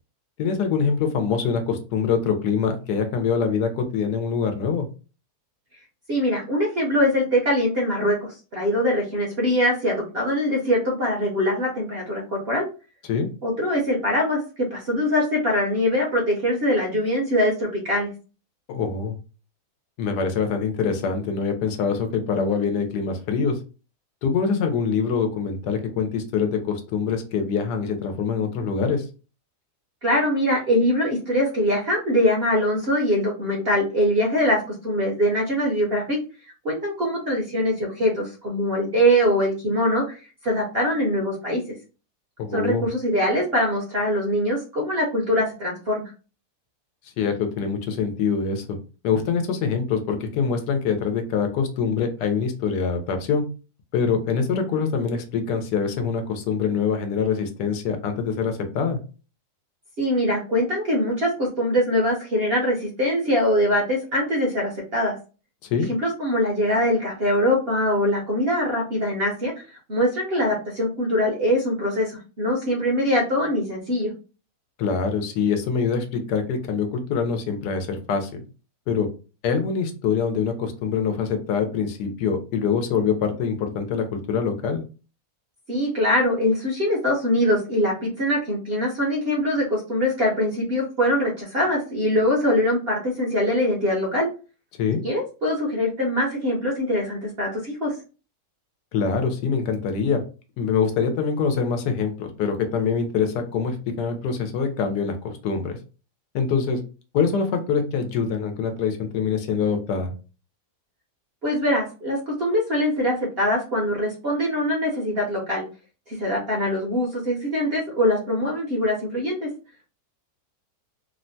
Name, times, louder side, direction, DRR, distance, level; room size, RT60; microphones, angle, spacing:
voice 1, 0.4-4.9 13.1-13.3 18.7-19.2 20.0-23.6 24.2-29.1 42.4-42.9 47.2-48.8 49.0-53.4 53.9-59.0 65.7-65.9 74.8-78.3 78.9-79.1 79.4-84.8 94.8-95.0 98.9-100.2 100.6-105.8 106.3-106.8 107.1-110.1, left 6 dB, 85° left, 6 dB, 1.2 m, -24 dB
voice 2, 6.1-12.6 13.4-18.1 30.0-36.2 36.6-41.6 42.5-46.0 60.0-65.1 65.9-69.6 69.9-74.1 85.7-94.3 95.0-97.9 111.4-115.6 116.1-119.5, equal, 50° right, -2 dB, 0.8 m, -23 dB
3.3 x 2.1 x 2.6 m, 0.34 s
omnidirectional pair, 1.7 m